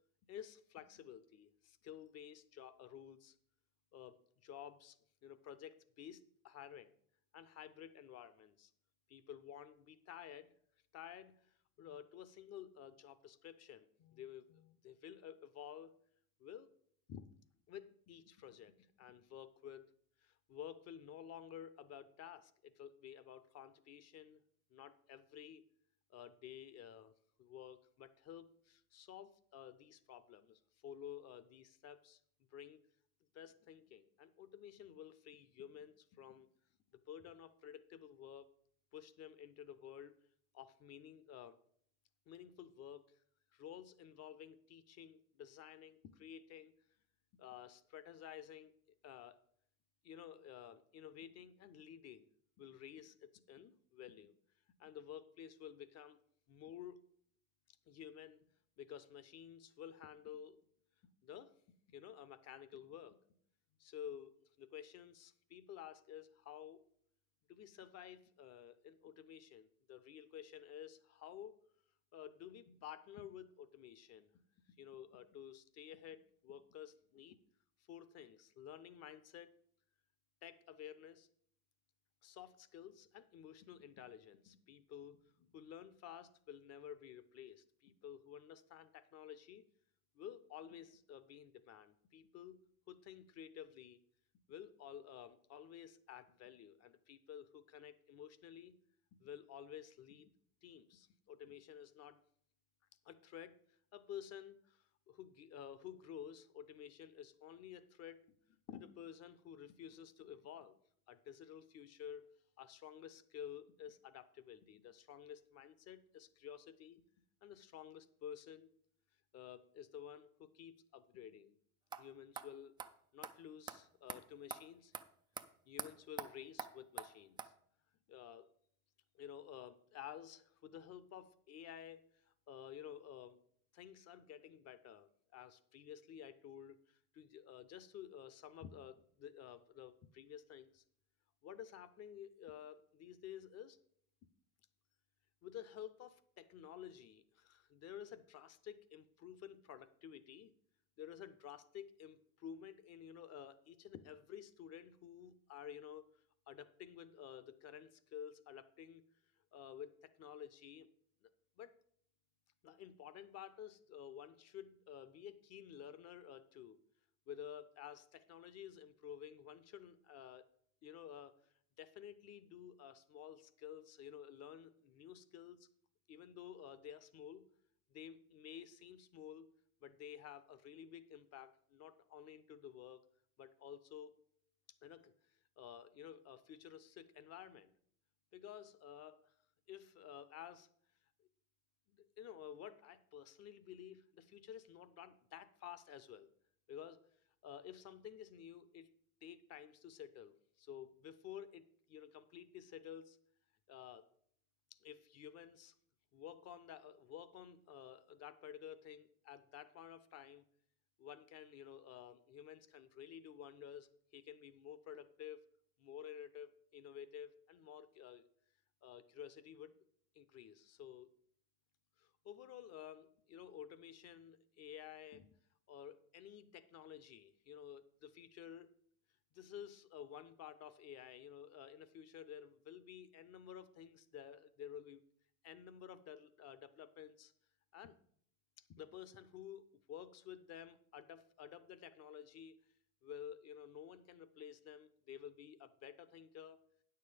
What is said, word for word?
is flexibility, skill based jo- uh, rules, uh, jobs, you know, projects based hiring, and hybrid environments. People won't be tired, tired uh, to a single uh, job description. They will, they will uh, evolve, will with each project, and work with work will no longer about task, it will be about contribution. Not every uh, day uh, work, but help solve uh, these problems, follow uh, these steps, bring the best thinking. And automation will free humans from the burden of predictable work, push them into the world of meaning uh, meaningful work, roles involving teaching, designing, creating, uh, strategizing, uh, you know, uh, innovating and leading will raise its own value, and the workplace will become more human because machines will handle the you know a mechanical work. So the questions people ask is how do we survive uh, in automation? The real question is how uh, do we partner with automation? You know, uh, to stay ahead, workers need four things: learning mindset, tech awareness, soft skills, and emotional intelligence. People who learn fast will never be replaced. People who understand technology will always uh, be in demand. People who think creatively will all, um, always add value. And the people who connect emotionally will always lead teams. Automation is not a threat. A person who g- uh, who grows, automation is only a threat to the person who refuses to evolve. A digital future, our strongest skill is adaptability, the strongest mindset is curiosity, and the strongest person uh, is the one who keeps upgrading. Humans will not lose uh, to machines. Humans will race with machines. uh, you know uh, as with the help of AI, uh, you know uh, things are getting better. As previously I told, to j- uh, just to uh, sum up uh, the, uh, the previous things, what is happening uh, these days is, with the help of technology, there is a drastic improvement in productivity. There is a drastic improvement in you know uh, each and every student who are you know adapting with uh, the current skills, adapting uh, with technology. But the important part is uh, one should uh, be a keen learner uh, too. Whether as technology is improving, one should uh, you know uh, definitely do uh, small skills. You know, learn new skills, even though uh, they are small. They may seem small, but they have a really big impact not only into the work but also in a uh, you know a futuristic environment. Because uh, if uh, as you know uh, what I personally believe, the future is not not that fast as well. Because uh, if something is new, it take times to settle. So before it you know completely settles, uh, if humans work on that uh, work on uh, that particular thing at that point of time, one can you know um, humans can really do wonders. He can be more productive, more innovative innovative and more uh, uh, curiosity would increase. So overall, um, you know automation, AI, or any technology, you know the future, this is uh, one part of AI. You know uh, in the future there will be n number of things, there there will be n number of de- uh, developments, and the person who works with them, adopt, adopt the technology, will you know no one can replace them. They will be a better thinker.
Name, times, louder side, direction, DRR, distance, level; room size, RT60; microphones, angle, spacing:
voice 1, 0.3-3.4 3.9-6.9 7.3-8.7 9.1-10.5 10.9-11.5 11.8-15.9 16.4-16.7 17.1-17.4 17.7-19.9 20.2-24.4 24.7-25.7 26.1-27.1 27.4-32.2 32.5-32.8 33.3-36.5 36.9-38.5 38.9-40.2 40.5-41.6 42.3-43.1 43.5-46.7 47.3-48.7 49.0-49.4 50.0-52.3 52.6-54.3 54.8-56.2 56.5-57.0 57.7-58.4 58.8-60.6 61.2-61.5 61.9-63.2 63.8-66.8 67.5-71.5 72.1-74.3 74.8-77.4 77.9-79.5 80.4-81.3 82.2-89.7 90.1-92.6 92.9-94.0 94.5-98.8 99.2-100.3 100.6-102.2 103.0-103.6 103.9-108.2 108.5-110.8 111.1-117.0 117.4-118.7 119.3-121.6 122.0-122.7 123.1-125.0 125.6-127.5 128.1-128.5 129.1-132.1 132.5-133.4 133.7-140.8 141.4-143.8 145.4-150.5 151.0-156.2 156.5-159.0 159.5-160.9 161.2-161.3 161.6-161.7 162.6-166.8 167.3-170.5 170.8-171.4 171.8-175.7 176.1-177.5 177.9-179.5 179.8-183.1 183.4-184.2 184.8-185.1 185.6-187.7 188.3-189.3 189.7-190.7 191.2-191.3 191.9-196.3 196.7-197.0 197.4-198.9 199.2-203.2 203.7-204.1 204.7-205.7 206.1-210.5 211.0-215.5 215.8-218.2 218.8-219.8 220.1-221.1 222.0-225.3 225.7-228.7 229.3-235.0 235.4-237.3 237.7-238.0 238.7-242.6 243.0-246.6, left 9 dB, 35° left, 15 dB, 0.7 m, -52 dB
sound 1, 121.9-122.0 122.4-122.5 122.8-122.9 123.2-123.3 123.7-123.8 124.1-124.2 124.5-124.6 124.9-125.0 125.4-125.5 125.8-125.9 126.2-126.3 126.6-126.7 127.0-127.1 127.4-127.5, right 6 dB, 10° right, 0.3 m, -44 dB
9.5 x 6.8 x 5.1 m, 0.63 s
hypercardioid pair, 80°, 45 cm